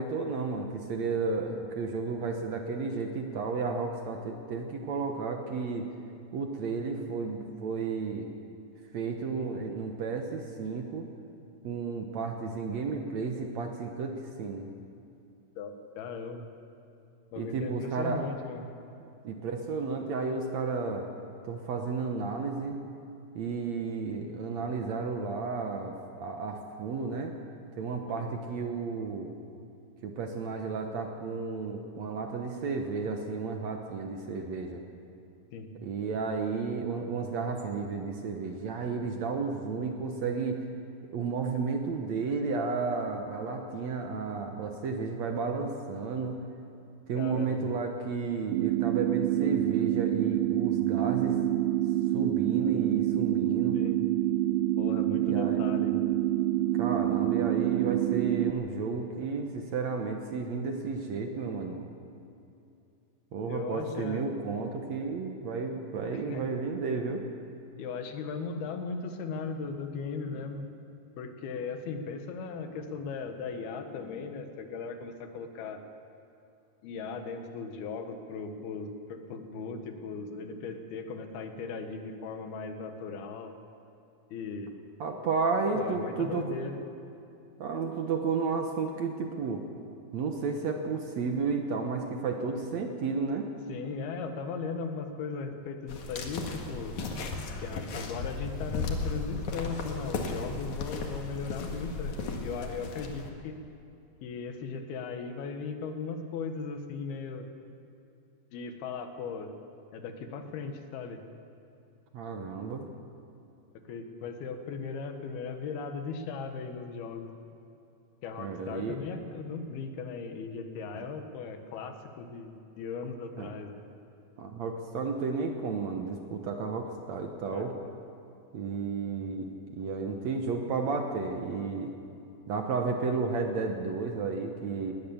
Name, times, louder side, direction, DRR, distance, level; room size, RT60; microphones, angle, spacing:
voice 1, 0.0-5.9 6.3-8.3 8.9-11.1 11.6-14.7 17.4-18.2 19.2-21.1 21.4-22.8 23.4-27.3 27.8-29.3 30.0-34.8 35.8-40.6 41.1-46.4 47.1-51.4 52.1-53.8 55.2-55.6 56.7-61.8 63.3-67.2 85.0-86.6 87.6-89.6 90.1-93.5 112.1-112.9 118.4-119.0 121.0-121.1 123.4-123.5 124.4-127.7 128.5-131.9 132.5-134.9, right 4 dB, 60° right, 3 dB, 1.9 m, -32 dB
voice 2, 15.6-16.5 17.3-18.7 28.1-28.4 35.5-35.7 47.2-47.8 53.7-54.0 54.8-56.0 63.5-64.3 66.1-66.5 67.8-70.6 71.2-75.8 76.8-83.5 84.3-84.8 85.7-86.8 93.7-97.0 97.6-103.6 104.2-107.5 108.5-109.5 109.9-111.2 113.9-117.3 118.2-123.8 127.5-127.7, left 5 dB, 90° left, 6 dB, 3.4 m, -38 dB
sound 1, 48.5-58.5, right 13 dB, 80° right, 2.0 m, -27 dB
sound 2, 95.9-103.3, left 4 dB, 55° left, 2.9 m, -35 dB
20.0 x 18.5 x 7.1 m, 2.7 s
omnidirectional pair, 4.3 m